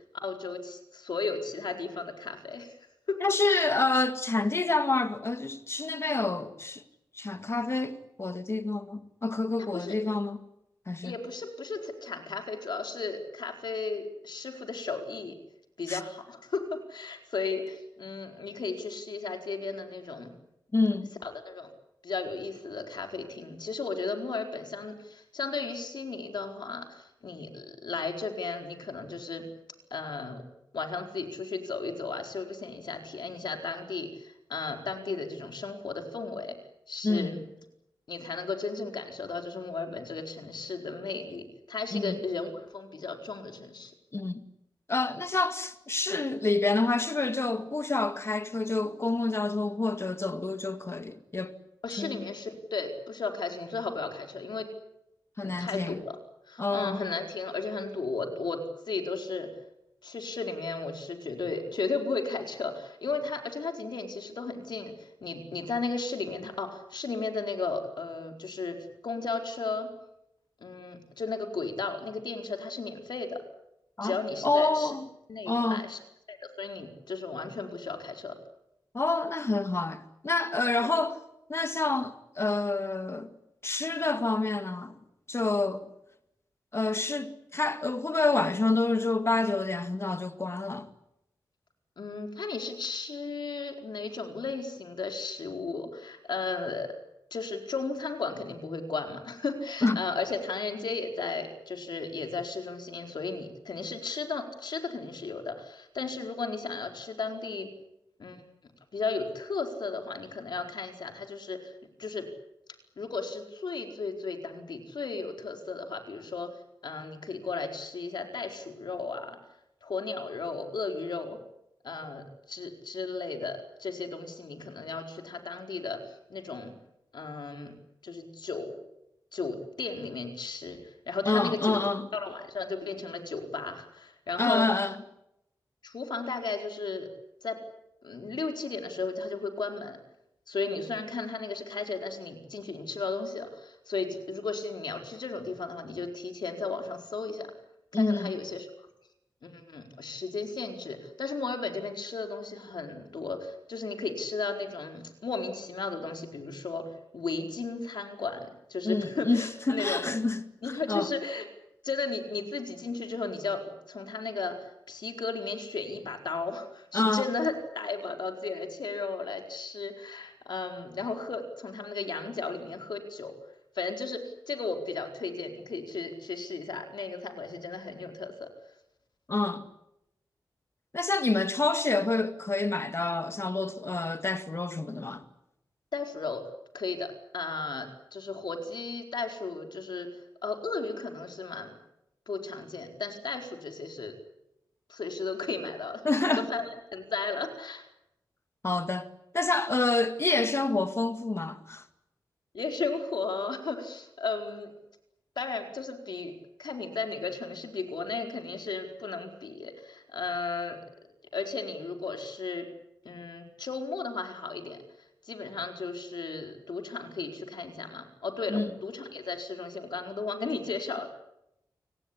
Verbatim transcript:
澳洲所有其他地方的咖啡。它是呃产地在墨尔本，呃就是是那边有是产咖啡果的地方吗？啊，可可果的地方吗？还是也不是不是产咖啡，主要是咖啡师傅的手艺比较好，所以嗯，你可以去试一下街边的那种嗯小的那种比较有意思的咖啡厅。其实我觉得墨尔本相相对于悉尼的话，你来这边你可能就是呃晚上自己出去走一走啊，休闲一下，体验一下当地呃当地的这种生活的氛围，是、嗯、你才能够真正感受到就是墨尔本这个城市的魅力。它是一个人文风比较重的城市。嗯。呃，那像市里边的话，是不是就不需要开车，就公共交通或者走路就可以？也市里面是对，不需要开车，你最好不要开车，因为很难太堵了，哦、嗯，很难停，而且很堵。我我自己都是去市里面，我是绝对绝对不会开车，因为它而且它景点其实都很近，你你在那个市里面，它哦市里面的那个呃就是公交车，嗯，就那个轨道那个电车它是免费的。只要你是在市内买是免费的，所以你就是完全不需要开车。哦，那很好哎。那呃，然后那像呃吃的方面呢，就呃是它呃会不会晚上都是就八九点很早就关了？嗯，看你是吃哪种类型的食物，呃。就是中餐馆肯定不会关嘛，呃，而且唐人街也在，就是也在市中心，所以你肯定是吃的吃的肯定是有的。但是如果你想要吃当地嗯比较有特色的话，你可能要看一下它就是就是如果是最最最当地最有特色的话，比如说嗯、呃、你可以过来吃一下袋鼠肉啊、鸵鸟肉、鳄鱼肉。呃之之类的这些东西，你可能要去它当地的那种。嗯，就是酒酒店里面吃，然后他那个酒店到了晚上就变成了酒吧，嗯、然后、嗯、厨房大概就是在六七点的时候它就会关门，所以你虽然看它那个是开着，但是你进去已经吃不到东西了。所以如果是你要去这种地方的话，你就提前在网上搜一下，看看它有些什么。嗯嗯，时间限制，但是墨尔本这边吃的东西很多，就是你可以吃到那种莫名其妙的东西，比如说维京餐馆，就是那种，就是真的你你自己进去之后，你就要从他那个皮革里面选一把刀，是真的很大一把刀，自己来切肉来吃，嗯，然后喝从他们那个羊角里面喝酒。反正就是这个我比较推荐，你可以去去试一下，那个餐馆是真的很有特色。嗯，那像你们超市也会可以买到像骆驼呃袋鼠肉什么的吗？袋鼠肉可以的，啊、呃，就是火鸡、袋鼠，就是呃鳄鱼可能是蛮不常见，但是袋鼠这些是随时都可以买到的，都泛滥成灾了。好的，那像呃夜生活丰富吗？夜生活，嗯。当然，就是比看你在哪个城市，比国内肯定是不能比，呃，而且你如果是嗯周末的话还好一点，基本上就是赌场可以去看一下嘛。哦，对了，嗯、赌场也在市中心，我刚刚都忘跟你介绍了。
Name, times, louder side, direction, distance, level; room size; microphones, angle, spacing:
voice 1, 0.1-2.8 3.1-3.7 9.7-10.0 11.0-15.4 15.8-20.3 21.2-21.7 22.0-29.4 29.9-30.4 30.7-36.5 36.9-37.5 38.1-43.9 51.8-54.7 55.4-56.2 56.5-59.5 60.0-69.9 70.6-73.4 74.0-74.9 75.3-76.0 76.3-78.3 80.8-80.9 92.0-96.9 97.3-107.7 108.2-108.4 108.9-111.7 112.0-112.3 113.0-116.5 116.8-119.4 119.8-121.4 121.8-126.7 127.1-127.7 128.0-128.8 129.3-131.8 132.1-134.7 135.8-137.1 137.4-137.6 138.0-140.0 140.5-147.5 147.9-148.7 149.4-160.1 160.6-161.5 161.8-163.6 163.9-173.3 173.7-178.5 185.9-186.4 186.7-190.1 190.4-191.8 192.3-194.1 194.9-197.9 202.5-204.7 205.4-206.3 206.6-210.8 211.3-212.7 213.0-214.8 215.3-221.1, left 4 dB, 70° left, 4.4 m, -35 dB
voice 2, 3.2-6.8 7.1-10.4 10.9-11.1 15.9-16.0 20.7-21.1 37.0-37.4 41.9-42.1 44.1-44.4 44.9-51.5 51.9-52.3 55.4-56.0 56.6-57.0 74.0-74.2 74.4-75.1 75.5-75.9 78.9-81.2 81.5-83.3 83.6-84.9 85.3-85.9 86.7-90.9 99.8-100.0 131.3-132.1 134.4-135.0 147.9-148.3 158.8-161.1 166.9-167.3 179.3-179.7 180.9-185.2 196.0-196.5 198.6-199.1 199.3-201.8 218.5-218.7, left 3 dB, 35° left, 2.1 m, -28 dB
30.0 x 18.0 x 10.0 m
wide cardioid pair, 100°, 8 cm